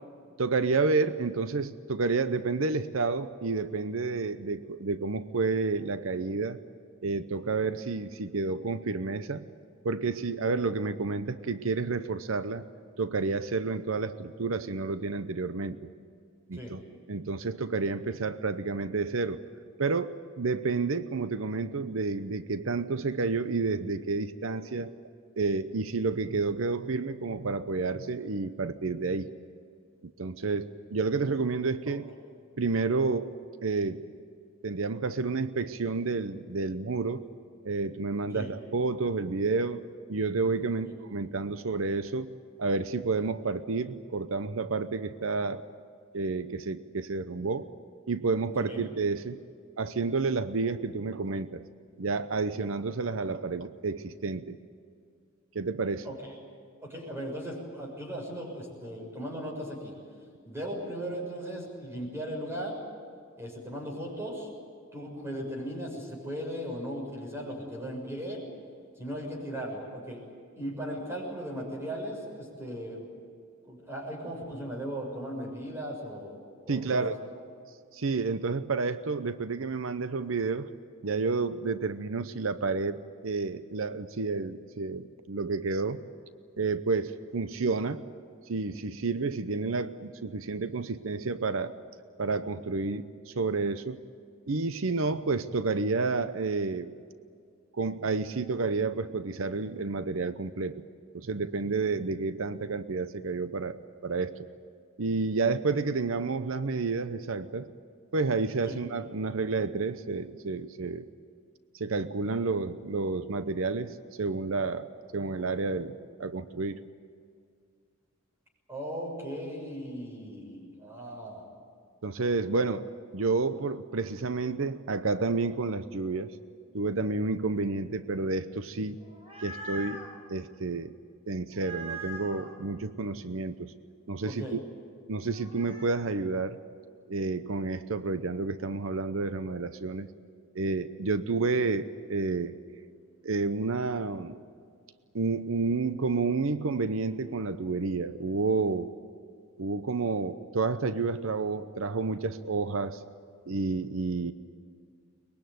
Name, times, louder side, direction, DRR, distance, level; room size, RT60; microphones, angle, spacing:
voice 1, 0.4-6.6 7.0-9.4 9.8-12.7 13.0-15.8 16.5-16.8 17.1-19.4 19.8-24.9 25.4-29.3 30.2-32.1 32.6-34.1 34.6-37.3 37.6-42.3 42.6-45.6 46.1-47.7 48.1-49.4 49.8-51.6 52.0-54.6 55.5-56.1 76.7-77.2 77.9-80.7 81.0-86.0 86.6-88.0 88.5-91.7 92.2-94.0 94.5-96.9 97.7-100.8 101.1-104.4 105.0-107.7 108.1-111.1 111.7-116.8 122.0-126.3 126.7-129.0 129.4-130.0 130.3-130.9 131.3-133.7 134.1-134.6 135.1-136.6 137.1-140.1 140.5-142.5 143.2-144.4 145.1-148.9 149.6-153.0 153.5-154.3, right 3 dB, 80° right, 13 dB, 0.8 m, -30 dB
voice 2, 56.0-56.4 56.8-60.0 60.4-62.8 63.4-64.5 64.9-68.4 69.0-70.2 70.5-73.1 73.7-76.4 76.6-77.1 108.6-108.8 118.7-121.4 134.2-134.6, equal, 10° right, -1 dB, 6.6 m, -37 dB
sound 1, 129.0-130.1 131.5-132.5 135.3-136.0, right 2 dB, 30° right, 4.8 m, -41 dB
23.5 x 21.0 x 9.3 m, 2.1 s
head